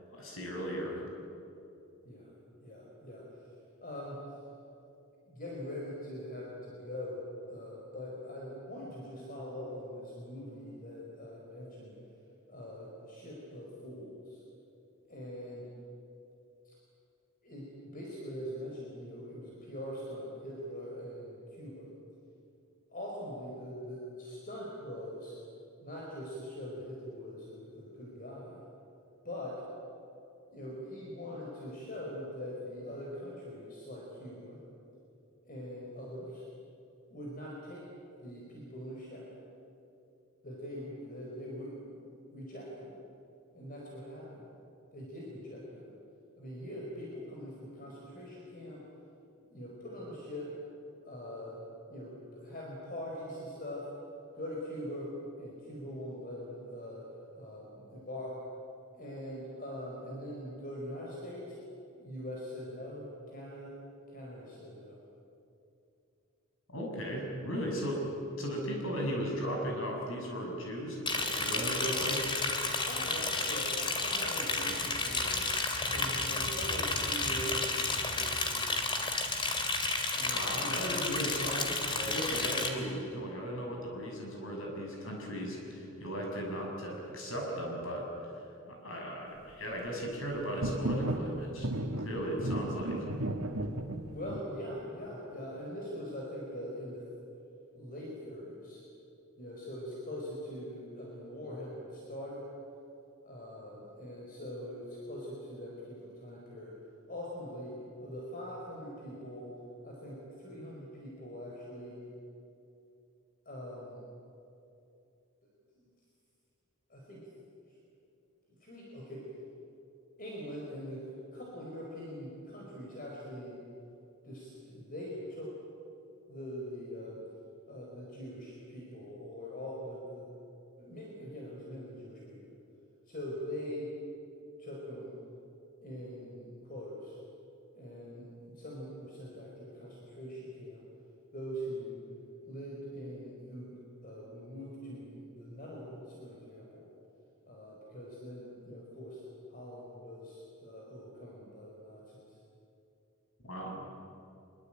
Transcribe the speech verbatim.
I see earlier. Yeah, yeah, yeah. Um, getting ready to have to go, uh, but I wanted to just follow up on this movie that I mentioned, uh, Ship of Fools. And it basically, as I mentioned, you know, it was a P R stunt with Hitler and Cuba. Ultimately, the, the stunt was not just to show that Hitler was a, a good guy, but, you know, he wanted to show that the other countries like Cuba and others would not take the people in the ship, that they, that they would reject them. And that's what happened. They did reject them. I mean, you had people coming from concentration camp, you know, put on a ship, uh, you know, having parties and stuff, go to Cuba, and Cuba won't let them uh, uh, embark. And, uh, and then go to the United States, U S said no, Canada, Canada said no. Okay, really? So, so the people that he was dropping off, these were Jews? Elected not to accept them, but I, yeah, I guess he cared about his political image. Clearly, it sounds like. Well, yeah, yeah, uh, and this was, I think, uh, in the late thirties. You know, so it's closer to uh, the war had started, uh, and so it's closer to that particular time period. Ultimately, of the five hundred people, I think three hundred people actually. Um, I think three, okay, England and a couple of European countries actually, this, they took the the, uh, uh, the Jewish people, or all the, the again, it was mainly Jewish people. So they took them in quotas, and some of them were sent back to the concentration camp. Those who lived in, who uh, moved to the Netherlands, for example, because then, you know, of course, Holland was uh, overcome by the Nazis. Wow.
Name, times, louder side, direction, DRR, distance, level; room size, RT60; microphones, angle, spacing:
voice 1, 0.1-1.0 66.7-68.1 68.4-72.3 80.2-91.7 92.0-93.0 153.4-153.8, equal, 65° left, 0 dB, 7.2 m, -37 dB
voice 2, 2.6-3.5 3.8-4.2 5.3-7.2 7.5-12.0 12.5-14.4 15.1-15.7 16.6-16.7 17.4-21.9 22.9-25.3 25.8-28.6 29.2-29.6 30.5-34.6 35.4-36.5 37.1-37.8 38.2-39.2 40.4-42.0 42.3-43.0 43.5-44.4 44.9-45.9 46.4-48.8 49.5-50.5 51.0-51.6 51.9-53.9 54.3-55.1 55.4-57.0 57.3-58.4 58.9-61.6 62.0-63.7 64.1-65.0 72.6-75.3 75.9-79.0 80.1-80.8 94.1-97.0 97.7-98.8 99.4-102.4 103.2-106.8 107.1-109.5 109.8-112.0 113.4-114.0 115.7-115.9 116.9-117.2 118.6-119.2 120.2-121.1 121.3-123.6 124.2-125.5 126.3-127.2 127.7-130.3 130.8-132.4 133.1-133.9 134.6-135.1 135.8-137.2 137.7-140.8 141.3-142.0 142.4-143.7 144.0-146.8 147.5-149.2 149.5-152.4, equal, 40° left, -3 dB, 4.9 m, -43 dB
Liquid, 71.1-82.7, left 2 dB, 25° left, 2.5 m, -32 dB
sound 1, 90.6-91.3 91.6-94.4, right 1 dB, 85° right, 1.8 m, -34 dB
24.0 x 23.0 x 9.0 m, 2.7 s
head